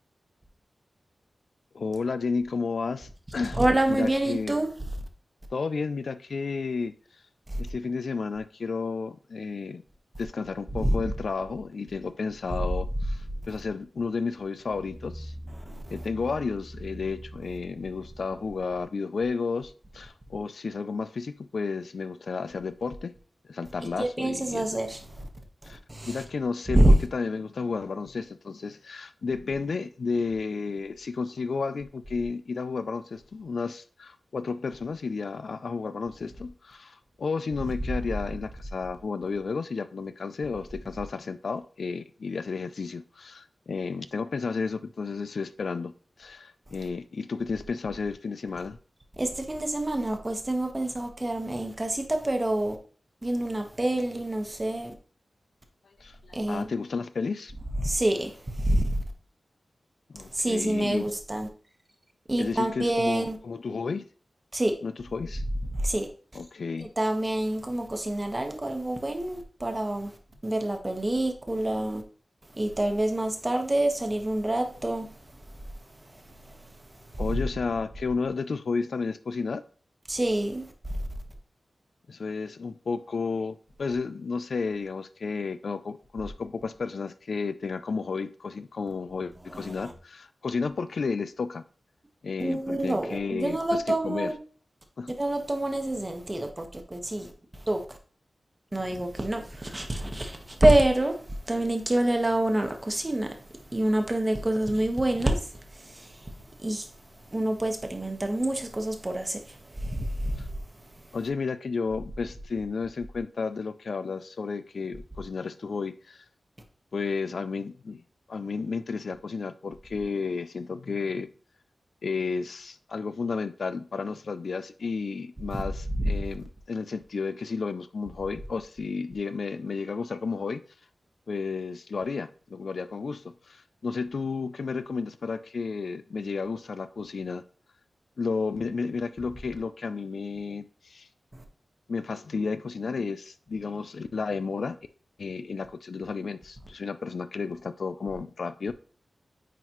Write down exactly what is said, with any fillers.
Hola Jenny, ¿cómo vas? Hola, muy Mira bien, ¿y que tú? todo bien, mira que este fin de semana quiero eh, descansar un poco del trabajo y tengo pensado pues hacer uno de mis hobbies favoritos. Eh, tengo varios, eh, de hecho, eh, me gusta jugar videojuegos o si es algo más físico, pues me gusta hacer deporte, saltar ¿Y qué lazo y, piensas y eso. hacer? Mira que no sé porque también me gusta jugar baloncesto, entonces depende de si consigo a alguien con quien ir a jugar baloncesto, unas cuatro personas iría a, a jugar baloncesto, o si no me quedaría en la casa jugando videojuegos y ya cuando me canse o esté cansado de estar sentado, eh, iría a hacer ejercicio. Eh, tengo pensado hacer eso, entonces estoy esperando. Eh, ¿y tú qué tienes pensado hacer el fin de semana? Este fin de semana, pues tengo pensado quedarme en casita, pero viendo una peli, no sé. Ah, Eh, ¿te gustan las pelis? sí, Ok, sí, sí me gustan. es Y decir que es como, también, como tu hobby, uno sí, de tus hobbies. sí. Ok. Y también como cocinar algo, algo bueno para ver la película. Y tal vez más tarde salir un rato. Oye, o sea, que uno de tus hobbies también es cocinar. Sí, Eso es un poco, pues no sé, digamos que co- conozco pocas personas que tengan como hobby, coci- como hobby cocinar. Cocinan porque le- les toca, eh, porque tienen no, yo no que, lo pues, que tomo. comer. Yo no lo tomo en ese sentido, porque pues sí, toca, no digo que no, pero también hay que darle la buena a la cocina y uno aprende cosas muy buenas y uno puede experimentar muchas cosas por hacer. Oye, mira que yo, pues teniendo eso en cuenta de lo que hablas sobre que cocinar es tu hobby, pues a mí, a mí me interesaría cocinar porque siento que es algo fundamental para nuestras vidas y más eh, en el sentido de que si lo vemos como un hobby o si llega- me, me llega a gustar como hobby, pues lo haría, lo, lo haría con gusto. No sé tú qué me recomiendas para que me llegue a gustar la cocina. Lo, mira, mira- mira que lo que lo que a mí me, me fastidia de cocinar es, digamos, la demora eh, en la cocción de los alimentos. Yo soy una persona que le gusta todo como rápido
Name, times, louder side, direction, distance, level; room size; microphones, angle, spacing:
voice 1, 1.7-3.6 3.9-4.5 5.5-6.9 7.6-9.8 10.2-15.3 15.9-23.1 23.5-24.8 25.6-25.8 26.1-45.9 46.2-48.8 56.0-57.5 60.1-61.1 62.4-64.1 64.8-65.4 66.3-66.9 77.2-79.6 82.1-91.6 92.2-94.3 95.0-95.2 110.4-110.5 111.1-116.2 116.9-118.0 118.3-121.3 122.0-130.6 131.3-137.4 138.2-141.1 141.9-144.8 145.2-148.7, left 4 dB, 70° left, 0.4 m, -32 dB
voice 2, 3.5-4.7 7.5-7.6 10.8-11.0 15.6-16.0 24.0-25.3 25.6-26.2 26.7-27.0 49.2-52.8 53.2-54.9 56.3-56.7 57.8-59.0 60.3-61.5 62.3-63.4 64.5-64.7 65.8-66.1 66.8-70.1 70.4-72.0 72.5-75.1 76.4-76.5 77.1-77.2 80.1-80.7 89.5-89.9 92.4-94.4 95.2-97.3 97.6-98.0 98.7-103.4 103.7-106.2 106.6-106.9 107.3-110.5 126.0-126.1 141.3-141.4, right 1 dB, 25° right, 1.2 m, -27 dB
9.1 x 3.9 x 3.0 m
wide cardioid pair, 90°, 0 cm